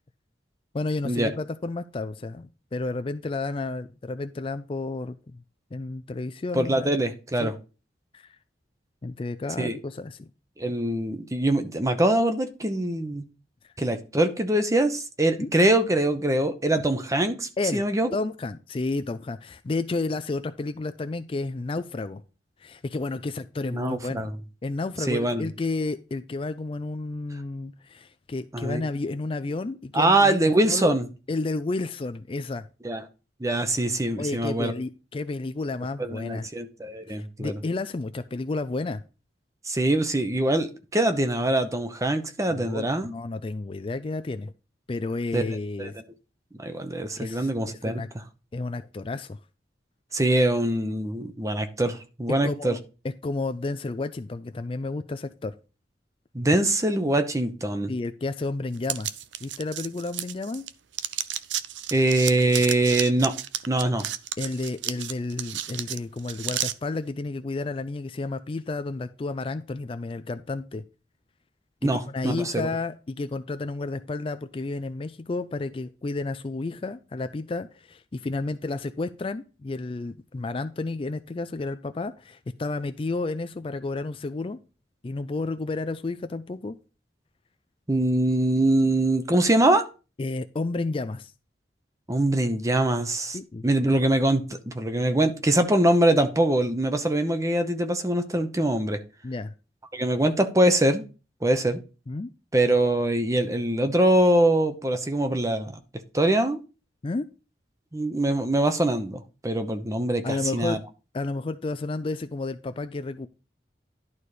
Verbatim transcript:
Bueno, yo no sé qué Ya. plataforma está, o sea, pero de repente la dan, a- de repente la dan por en televisión Por y la la, tele, sí, claro. en T V Cable y Sí. cosas así. El, y yo me, me acabo de acordar que el, que el actor que tú decías, er- ¿Mm? creo, creo, creo, era Tom Hanks, si no me Él, equivoco. Tom Hanks, sí, Tom Hanks. De hecho, él hace otras películas también que es Náufrago. Es que bueno, que ese actor es muy bueno. Náufrago. Es Náufrago, Sí, el, el bueno. que, el que va como en un, que, A que va en, ver. avi- en un avión y queda en Ah, una el de isla solo, Wilson. el del Wilson, esa. Ya. Ya, sí, sí, sí Oye, me qué acuerdo. peli, qué película más Después del buena. accidente aéreo, De, claro. él hace muchas películas buenas. Sí, pues sí, igual, ¿qué edad tiene ahora Tom Hanks? ¿Qué edad Oh, tendrá? no, no tengo idea qué edad tiene, pero Debe- debe es, tener- no, igual debe ser grande, es, como es un, ac- setenta. es un actorazo. Sí, es un buen actor, Es buen actor. como, es como Denzel Washington, que también me gusta ese actor. Denzel Sí, Washington. el que hace Hombre en Llamas. ¿Viste la película Hombre en Llamas? Eh, no, no, no. El de, el del, el de como el guardaespaldas que tiene que cuidar a la niña que se llama Pita, donde actúa Mar Anthony también, el cantante, que tiene No, una no lo sé. hija y que contratan a un guardaespaldas porque viven en México para que cuiden a su hija, a la Pita, y finalmente la secuestran y el Mar Anthony, en este caso, que era el papá, estaba metido en eso para cobrar un seguro y no pudo recuperar a su hija tampoco. Mm, ¿cómo se llamaba? Eh, Hombre en Llamas. Hombre en llamas. Sí. Mire, por lo que me cont- por lo que me cuentas, quizás por nombre tampoco. Me pasa lo mismo que a ti te pasa con este último hombre. Ya. Por lo que me cuentas puede ser, puede ser. ¿Mm? Pero, y el, el otro, por así como por la historia, ¿Eh? me, me va sonando. Pero por nombre A lo casi nada. mejor, a lo mejor te va sonando ese como del papá que, recu-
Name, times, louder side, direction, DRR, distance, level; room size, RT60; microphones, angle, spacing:
voice 1, 0.7-5.4 5.7-6.9 7.4-7.5 8.1-8.3 9.0-10.3 15.4-15.5 17.6-17.8 18.1-22.2 22.6-24.3 24.6-31.0 31.3-32.7 34.2-36.5 37.1-39.0 42.5-44.5 44.9-45.9 47.2-48.1 48.5-49.4 50.1-50.2 52.4-52.8 53.2-55.5 57.9-59.1 59.4-60.6 64.4-70.8 71.8-84.6 85.0-86.8 90.2-91.3 93.3-93.7 99.2-99.5 102.1-102.3 107.0-107.2 110.2-110.8 111.1-113.3, left 3 dB, 30° left, 11 dB, 0.4 m, -31 dB
voice 2, 6.5-7.5 9.6-9.8 10.6-13.2 13.8-18.1 23.7-24.3 25.1-25.5 28.5-28.8 29.9-31.1 32.8-33.0 33.4-34.7 36.0-37.6 39.6-43.1 45.3-45.4 45.8-45.9 46.6-48.0 50.1-52.8 56.3-57.9 61.9-63.3 63.7-64.0 71.8-72.7 87.9-89.8 92.1-93.4 93.6-99.0 99.9-101.0 101.4-101.8 102.5-105.8 106.1-106.6 107.9-110.8, right 1 dB, 20° right, 8 dB, 0.8 m, -23 dB
sound 1, 58.8-60.7 60.9-66.7, right 11 dB, 90° right, 0.6 m, -32 dB
11.0 x 4.2 x 4.9 m, 0.33 s
head